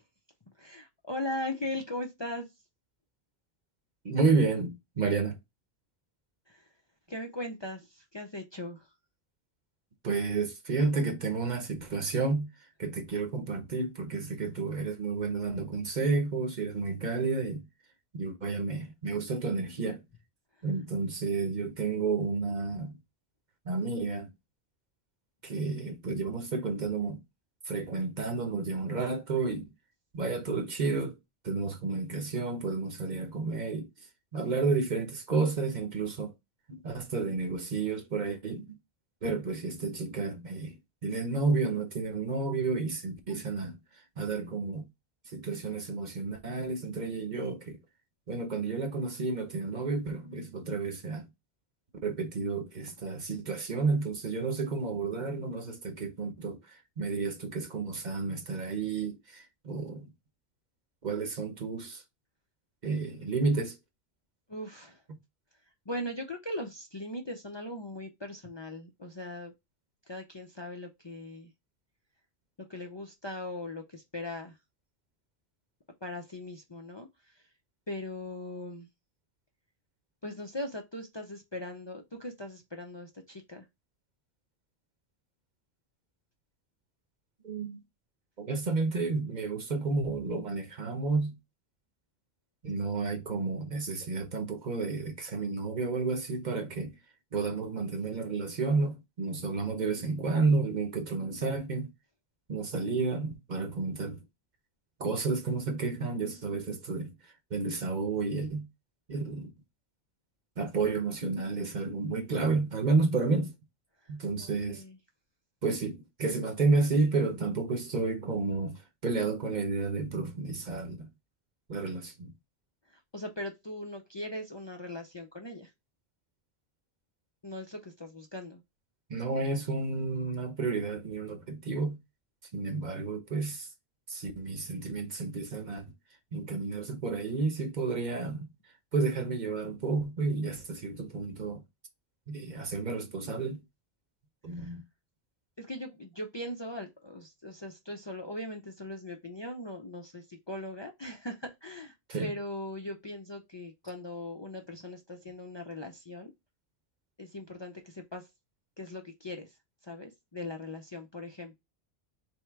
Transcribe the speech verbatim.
Hola Ángel, ¿cómo estás? Muy bien, Mariana. ¿Qué me cuentas? ¿Qué has hecho? Pues fíjate que tengo una situación que te quiero compartir porque sé que tú eres muy buena dando consejos y eres muy cálida y, y vaya, me, me gusta tu energía. Entonces yo tengo una amiga que pues llevamos frecuentando, frecuentándonos ya un rato y vaya todo chido, tenemos comunicación, podemos salir a comer y hablar de diferentes cosas, incluso hasta de negocios por ahí, pero pues si esta chica eh, tiene novio, no tiene un novio y se empiezan a, a dar como situaciones emocionales entre ella y yo, que bueno, cuando yo la conocí no tenía novio, pero pues otra vez se ha repetido esta situación, entonces yo no sé cómo abordarlo, no sé hasta qué punto me dirías tú que es como sano estar ahí o cuáles son tus eh, límites. Uf. Bueno, yo creo que los límites son algo muy personal, o sea, cada quien sabe lo que, lo que le gusta o lo que espera para sí mismo, ¿no? Pero, pues no sé, o sea, tú estás esperando, ¿tú qué estás esperando de esta chica? Honestamente, me gusta cómo lo manejamos, no hay como necesidad tampoco de, de que sea mi novia o algo así para que podamos mantener la relación, ¿no? Nos hablamos de vez en cuando, algún que otro mensaje, una salida para comentar cosas que nos aquejan, ya sabes, esto de- del desahogo y el, el apoyo emocional es algo muy clave, al menos para mí. Ok. Entonces, pues sí, que se mantenga así, pero tampoco estoy como peleado con la idea de profundizar la, la relación. O sea, pero tú no quieres una relación con ella, no es lo que estás buscando. No es una prioridad ni un objetivo, sin embargo, pues si mis sentimientos empiezan a encaminarse por ahí, sí podría pues dejarme llevar un poco y hasta cierto punto eh, hacerme responsable. Es que yo, yo pienso, al- o s- o sea, esto es solo, obviamente solo es mi opinión, no, no soy psicóloga, Sí, pero yo pienso que cuando una persona está haciendo una relación, es importante que sepas qué es lo que quieres, ¿sabes? De la relación, por ejemplo.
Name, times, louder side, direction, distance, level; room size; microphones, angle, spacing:
voice 1, 0.5-2.5 6.5-6.7 7.1-8.9 64.5-65.0 65.9-69.5 70.1-71.5 72.7-74.6 76.0-77.5 77.9-78.9 80.2-83.7 114.4-115.0 122.9-125.7 127.4-128.6 144.5-144.8 145.6-152.0 152.2-156.3 157.2-158.3 158.8-159.6 159.8-161.6, left 1 dB, 35° left, 0.5 m, -39 dB
voice 2, 4.0-5.4 10.0-12.5 12.8-17.6 18.1-20.0 20.6-23.0 23.7-24.3 25.4-27.2 27.7-29.6 30.1-31.2 31.4-33.9 34.3-36.3 36.7-38.7 39.2-43.8 44.2-44.9 45.3-47.8 48.3-51.3 52.0-60.1 61.0-62.0 62.8-63.8 87.4-87.8 88.4-91.3 92.6-96.9 97.3-101.9 102.5-104.2 105.0-107.1 107.5-108.7 109.1-109.5 110.6-113.5 114.1-114.8 115.6-121.1 121.7-122.3 129.1-132.0 132.5-133.7 134.1-135.9 136.3-138.5 138.9-141.6 142.3-143.6 144.4-144.8 152.1-152.3, right 4 dB, 50° right, 1.0 m, -31 dB
3.5 x 3.2 x 4.6 m
omnidirectional pair, 1.0 m